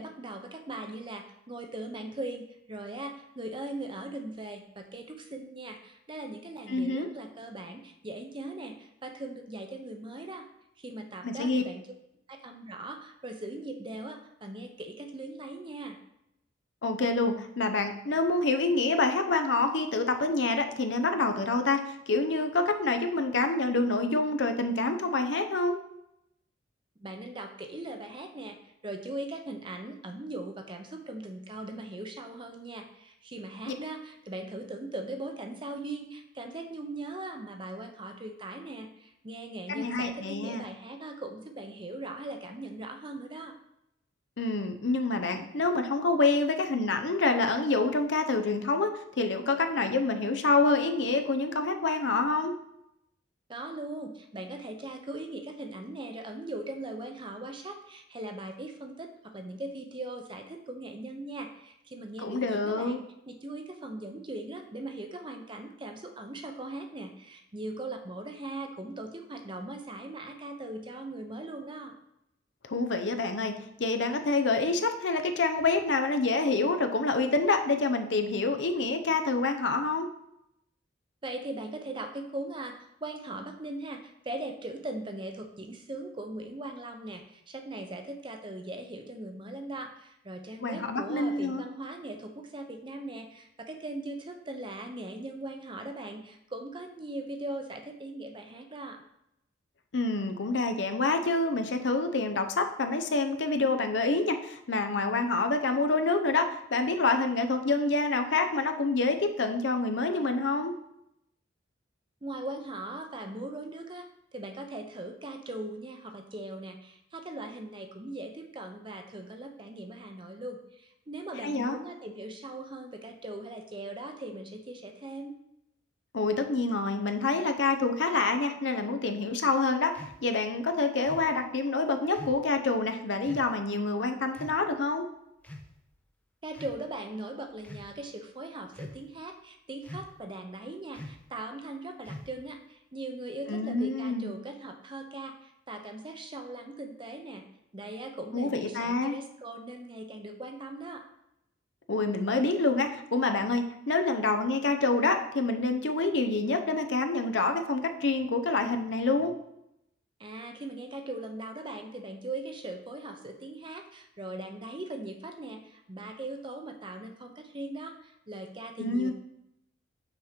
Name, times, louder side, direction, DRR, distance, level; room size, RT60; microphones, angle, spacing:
voice 1, 0.0-10.5 10.8-11.8 12.3-16.0 27.0-43.5 53.5-63.0 63.3-72.0 81.2-99.0 112.2-125.4 136.4-147.4 147.7-151.1 160.2-169.1, right 2 dB, 25° right, 5 dB, 0.7 m, -40 dB
voice 2, 6.7-7.1 11.2-11.6 16.8-25.8 33.7-33.8 39.7-40.7 44.4-48.9 49.2-52.5 62.2-63.0 72.7-80.1 90.6-91.6 99.9-110.7 121.4-121.8 126.1-135.1 143.5-144.4 148.3-149.2 151.9-159.3 168.8-169.1, left 3 dB, 75° left, 7 dB, 0.7 m, -27 dB
sound 1, 129.9-130.2 131.0-131.3 132.1-132.5 133.2-133.5 134.3-134.6 135.4-136.0 136.5-136.8 137.5-137.9 138.7-139.2 139.8-140.2 140.9-141.3 142.0-142.5, left 1 dB, 10° left, 0.5 m, -44 dB
6.0 x 4.4 x 5.1 m, 0.80 s
head